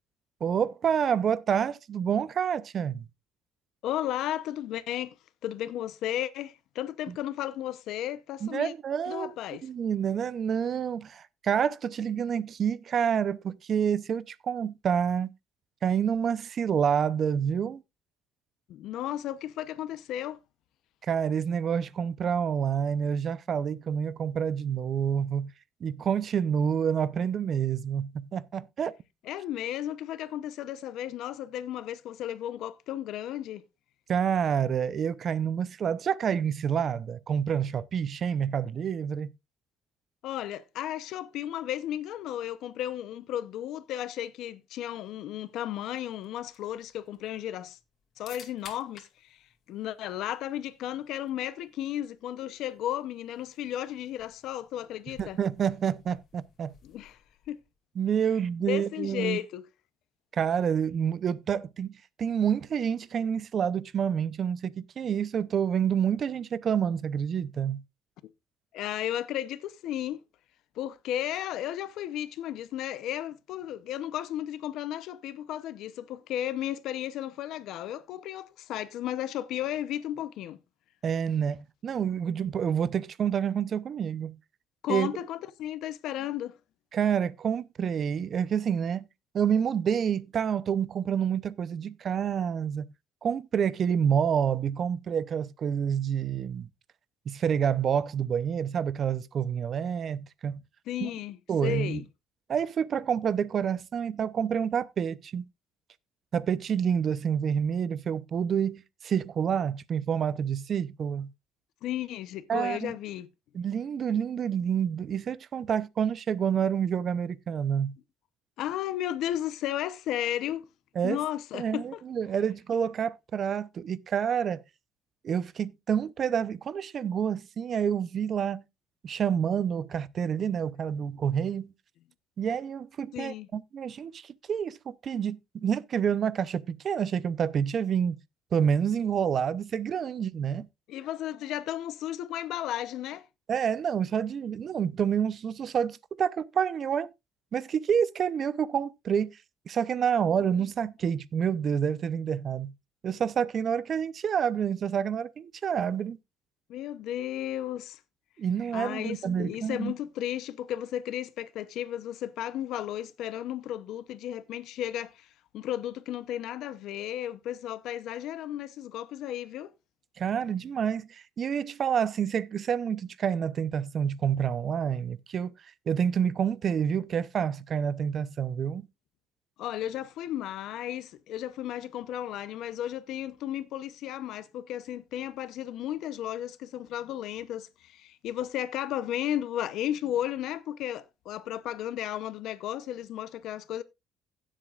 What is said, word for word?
Opa, boa tarde, tudo bom, Kátia? Olá, tudo bem? Tudo bem com você? Tanto tempo que eu não falo com você, tá Não é sumido, não, rapaz. menina, não é não. Kátia, tô te ligando aqui, cara, porque se eu te contar, caí numa cilada, viu? Nossa, o que foi que aconteceu? Cara, esse negócio de comprar online, eu já falei que eu não ia comprar de novo, e continua, eu não aprendo mesmo. É mesmo? O que foi que aconteceu dessa vez? Nossa, teve uma vez que você levou um golpe tão grande. Cara, eu caí numa cilada. Já caiu em cilada? Comprando Shopee, Shein, Mercado Livre? Olha, a Shopee uma vez me enganou. Eu comprei um, um produto, eu achei que tinha um, um tamanho, umas flores que eu comprei, uns girassóis enormes. Na- Lá estava indicando que era um metro e quinze. Quando chegou, menina, eram uns filhotes de girassol, tu acredita? Meu Desse Deus. jeito. Cara, eu tá, tem, tem muita gente caindo nesse lado ultimamente, eu não sei o que que é isso, eu tô vendo muita gente reclamando, você acredita? Ah, eu acredito sim, porque eu já fui vítima disso, né? Eu, por- eu não gosto muito de comprar na Shopee por causa disso, porque minha experiência não foi legal. Eu compro em outros sites, mas a Shopee eu evito um pouquinho. É, né? Não, eu, tipo, eu vou ter que te contar o que aconteceu comigo. Conta, conta sim, tô esperando. Cara, comprei. É que assim, né? Eu me mudei e tal, tô comprando muita coisa de casa. Comprei aquele mob, comprei aquelas coisas de esfregar box do banheiro, sabe? Aquelas escovinhas elétricas. Um monte de Sim, coisa. sei. Aí fui para comprar decoração e tal, comprei um tapete. Tapete lindo, assim, vermelho, felpudo e circular, tipo em formato de círculo. Sim, Chico, eu já vi. Lindo, lindo, lindo. E se eu te contar que quando chegou não era um jogo americano? Ai, meu Deus do céu, é sério? É Nossa, sério, era de colocar prato. E, cara, eu fiquei tão pé da vida. Quando chegou assim, aí eu vi lá chamando o carteiro ali, né? O cara do correio. E aí eu fui pegar. sim. Falei, gente, que que é isso que eu pedi? Né? Porque veio numa caixa pequena, achei que um tapete ia vir pelo menos enrolado e ser grande, né? E você já toma um susto com a embalagem, né? É, não, só de. Não, tomei um susto só de escutar que eu painel, ué. Mas que que é isso que é meu que eu comprei? Só que na hora eu não saquei, tipo, meu Deus, deve ter vindo errado. Eu só saquei na hora que a gente abre, né? A gente só saca na hora que a gente abre. Meu Deus. E não era um Ah, jogo isso, isso é americano. muito triste porque você cria expectativas, você paga um valor esperando um produto e de repente chega um produto que não tem nada a ver. O pessoal tá exagerando nesses golpes aí, viu? Cara, demais. E eu ia te falar assim, você você é muito de cair na tentação de comprar online? Porque eu, eu tento me conter, viu? Porque é fácil cair na tentação, viu? Olha, eu já fui mais, eu já fui mais de comprar online, mas hoje eu tento me policiar mais, porque assim tem aparecido muitas lojas que são fraudulentas e você acaba vendo, enche o olho, né? Porque a propaganda é a alma do negócio, eles mostram aquelas coisas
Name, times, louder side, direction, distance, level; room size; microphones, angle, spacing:
voice 1, 0.4-3.1 7.1-7.2 8.4-9.3 9.6-15.3 15.8-17.8 21.0-25.5 25.8-28.9 34.1-39.3 55.2-56.7 58.0-59.4 60.3-67.8 81.0-84.4 84.9-85.1 86.9-89.1 89.3-92.9 93.2-96.7 97.3-100.6 101.0-101.1 101.5-102.0 102.5-105.4 106.3-111.3 112.5-112.9 113.5-118.0 121.0-121.2 121.5-124.6 125.2-128.7 129.0-131.7 132.4-138.2 138.5-140.7 143.5-147.1 147.5-149.3 149.7-152.7 153.0-156.2 158.4-159.9 170.2-175.5 175.9-178.9, right 8 dB, 45° right, 0.6 m, -28 dB
voice 2, 3.8-5.1 5.4-8.7 9.1-9.6 18.7-20.4 29.2-33.6 40.2-47.8 48.2-49.4 49.7-55.4 56.8-57.2 57.5-57.6 58.7-59.6 68.7-70.2 70.8-80.6 84.8-86.5 100.9-102.0 111.8-113.3 118.6-120.7 121.0-122.0 133.1-133.5 140.9-143.3 150.4-150.5 156.7-158.0 158.7-165.3 165.5-169.7 179.6-193.8, left 12 dB, 70° left, 0.7 m, -34 dB
sound 1, 45.8-57.8, left 8 dB, 55° left, 2.3 m, -56 dB
16.5 x 7.6 x 2.4 m
cardioid pair, 110°, 0 cm